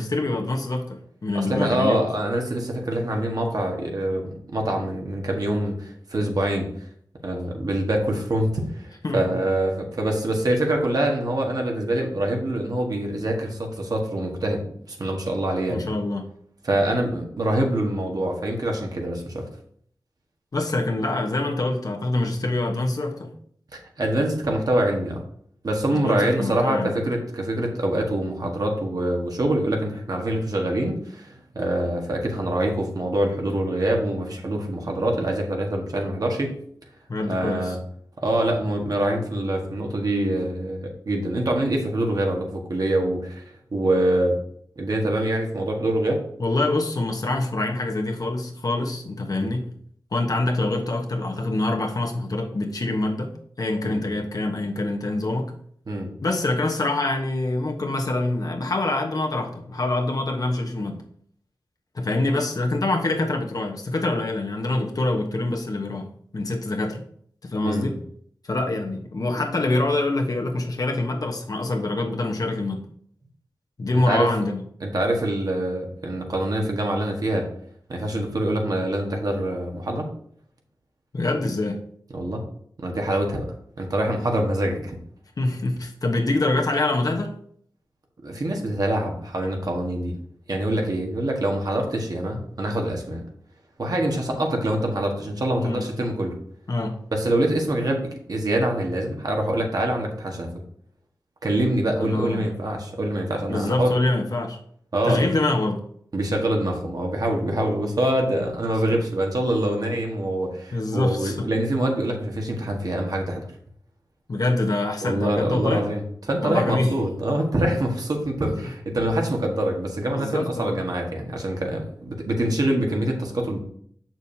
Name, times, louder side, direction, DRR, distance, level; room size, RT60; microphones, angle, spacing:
voice 1, 0.0-2.1 9.0-9.3 15.7-16.3 20.5-23.3 25.9-27.0 37.1-37.8 46.4-49.7 50.1-55.5 56.2-61.0 61.9-67.0 67.4-68.0 68.4-72.8 73.8-74.7 81.1-81.8 85.4-87.3 95.6-95.8 96.7-97.0 102.0-102.5 103.5-104.6 105.1-105.8 110.7-111.5 114.3-115.9 116.4-117.0 118.6-118.7 120.1-120.9, left 2 dB, 55° left, 3 dB, 1.1 m, -25 dB
voice 2, 1.3-6.7 7.2-14.6 14.9-15.8 16.6-19.5 23.7-25.2 25.6-36.5 37.3-37.8 38.2-43.4 43.7-44.4 44.8-46.2 49.4-49.5 53.8-54.1 55.9-56.1 67.6-67.9 74.1-74.3 74.8-77.4 77.9-80.1 82.1-82.4 82.8-83.5 83.8-85.0 88.2-90.1 90.5-93.2 93.8-96.3 97.1-98.0 98.3-100.5 101.4-103.9 104.9-105.3 106.1-113.5 115.0-123.6, right 1 dB, 60° right, 1 dB, 1.5 m, -25 dB
6.9 x 6.1 x 2.8 m, 0.64 s
cardioid pair, 55°, 7 cm